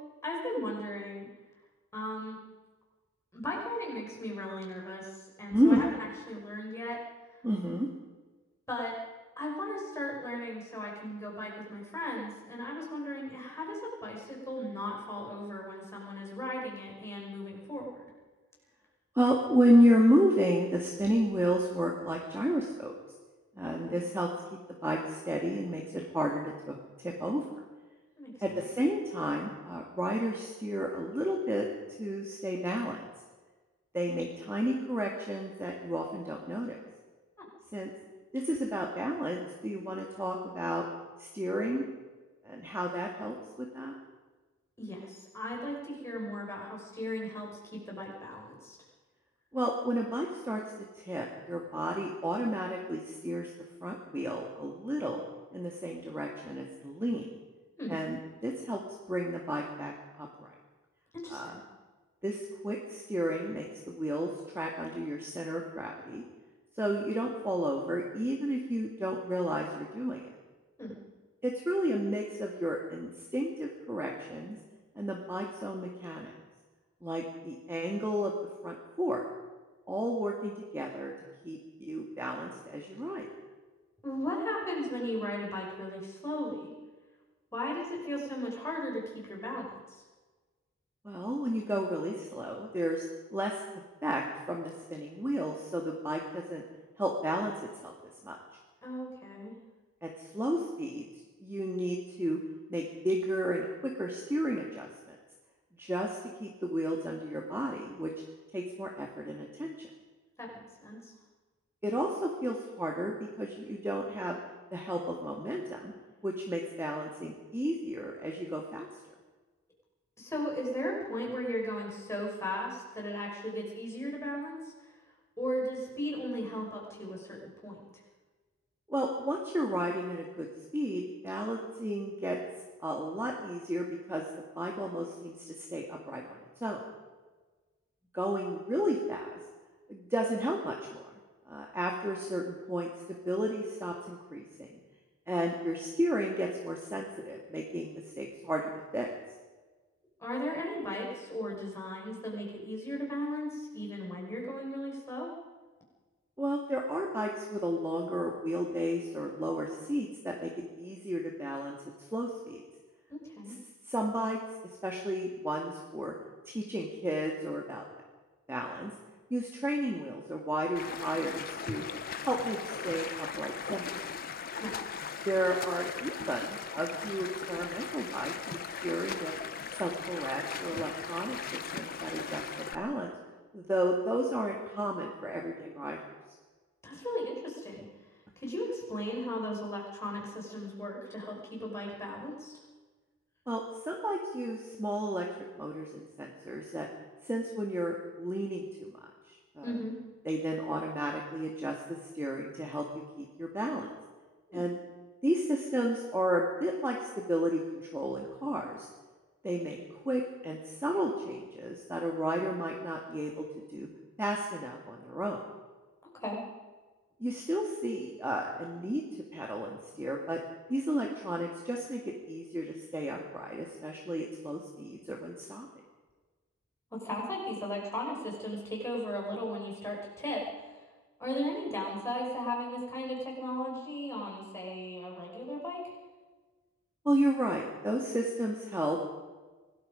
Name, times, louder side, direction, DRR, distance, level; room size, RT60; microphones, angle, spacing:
voice 1, 0.2-1.3 1.9-2.4 3.3-7.0 8.7-9.0 9.4-18.1 23.6-24.0 28.2-28.6 44.8-48.8 57.8-58.0 61.1-61.6 70.8-70.9 84.0-86.7 87.5-90.0 98.8-99.5 110.4-111.1 120.2-124.7 125.4-127.8 150.2-155.3 163.1-163.6 174.6-174.7 186.8-187.9 188.4-192.5 199.6-200.0 204.5-204.6 216.0-216.4 226.9-230.8 231.2-235.9, left 1 dB, 15° left, -2 dB, 5.8 m, -37 dB
voice 2, 5.5-5.8 7.4-7.9 19.1-22.9 23.6-24.3 24.7-26.8 27.0-27.4 28.4-31.7 32.0-33.0 33.9-36.8 37.7-37.9 38.3-40.9 41.2-41.8 42.4-44.0 49.5-50.6 50.9-53.5 53.8-55.2 55.5-57.3 57.9-58.8 59.1-60.5 61.3-61.5 62.2-66.2 66.7-70.3 71.4-74.6 75.0-76.3 77.0-78.3 78.6-79.2 79.9-81.1 81.4-83.3 91.0-93.1 93.3-93.6 94.0-94.2 94.5-96.6 97.0-97.5 97.8-97.9 98.2-98.4 100.0-101.1 101.4-102.4 102.7-105.2 105.8-108.1 108.5-109.7 111.8-114.4 114.7-115.9 116.2-118.9 128.9-130.5 130.7-132.4 132.8-134.2 134.6-136.8 138.1-139.4 139.9-141.0 141.5-144.8 145.3-149.1 156.4-160.5 160.8-161.8 162.1-162.6 163.9-164.4 164.8-166.1 166.5-167.8 168.5-168.9 169.3-171.9 172.3-174.1 175.2-178.3 178.8-179.3 179.8-183.1 183.5-186.0 193.5-195.3 195.6-196.9 197.2-199.0 199.3-199.8 200.2-202.8 203.2-203.9 204.5-204.8 205.2-208.9 209.4-209.8 210.1-213.9 214.2-215.4 217.2-219.0 219.3-220.4 220.7-225.7 237.0-239.0, equal, 10° right, 0 dB, 2.1 m, -32 dB
Stream, 170.8-182.8, left 6 dB, 45° left, 0.8 m, -38 dB
26.0 x 19.5 x 5.2 m, 1.3 s
head